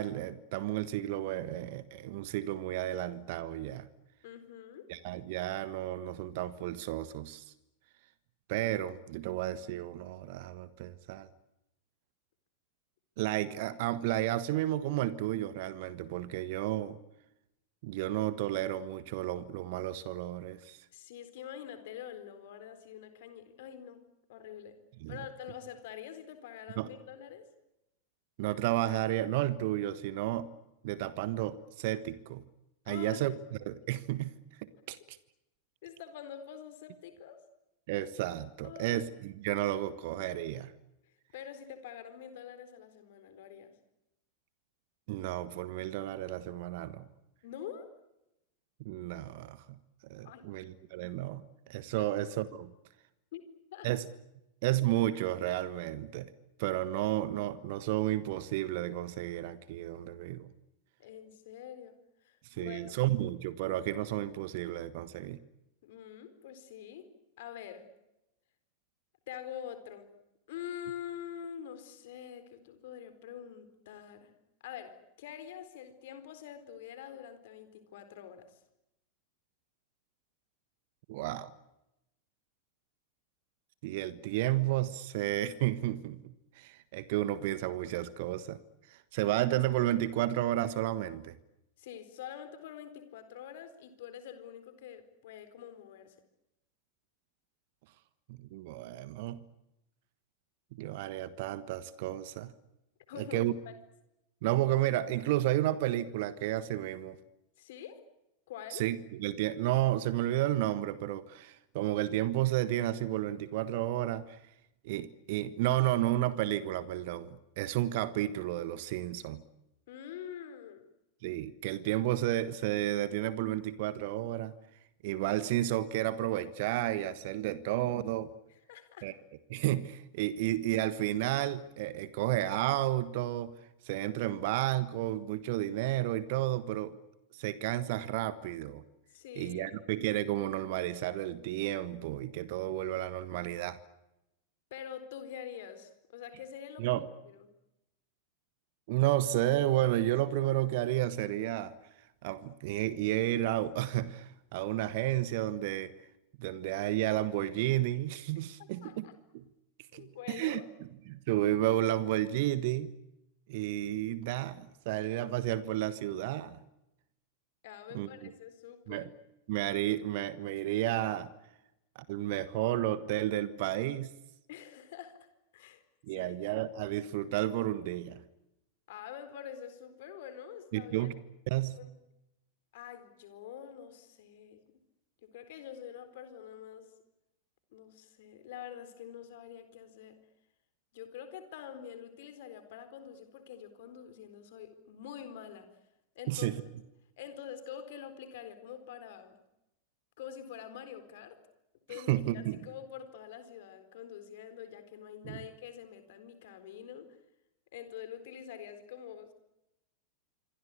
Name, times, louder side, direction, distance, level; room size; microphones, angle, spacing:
voice 1, 0.0-3.9 4.9-7.4 8.5-11.3 13.2-17.0 17.8-20.8 25.0-25.2 26.8-26.9 28.4-30.5 30.8-32.4 32.9-33.4 33.7-35.2 37.9-40.7 45.1-47.1 48.8-49.8 50.1-52.7 53.8-54.1 54.6-56.3 56.6-60.5 62.5-65.4 81.1-81.5 83.8-88.6 88.9-91.4 98.3-99.4 100.7-102.5 103.2-103.5 104.4-107.2 108.7-114.4 114.8-119.4 121.2-124.5 125.0-128.3 129.0-129.1 129.5-133.5 133.8-136.9 137.3-138.8 139.4-143.8 146.8-147.1 148.9-151.7 152.2-155.9 156.4-159.1 159.3-159.4 159.9-160.6 161.1-163.0 163.5-166.6 167.9-168.3 168.9-169.1 169.5-171.3 172.1-174.1 176.0-178.2 180.7-181.1 181.5-181.8 196.3-196.6 201.9-202.6 205.2-205.4, right 14 dB, 50° right, 1.3 m, -32 dB
voice 2, 4.2-4.9 20.9-24.8 25.1-27.5 32.9-33.3 35.8-37.4 38.6-39.1 41.3-43.7 47.4-47.9 50.2-50.4 52.0-52.1 53.3-53.4 53.7-53.9 61.0-63.0 65.8-67.1 67.4-67.9 69.3-70.1 70.5-74.3 74.6-78.6 91.8-96.2 103.1-103.7 107.6-108.0 108.5-108.8 119.9-120.8 128.7-129.1 139.1-139.7 144.7-147.5 158.8-159.1 159.9-160.7 167.6-169.1 174.5-175.3 175.5-175.8 176.1-176.3 178.9-181.1 181.8-181.9 182.7-184.6 185.2-186.9 187.7-190.2 190.9-195.7 196.2-196.6 197.2-199.4 200.2-201.4 201.9-207.2 207.7-209.3, left 9 dB, 55° left, 4.3 m, -46 dB
26.5 x 24.5 x 8.5 m
figure-of-eight pair, 90°, 0 cm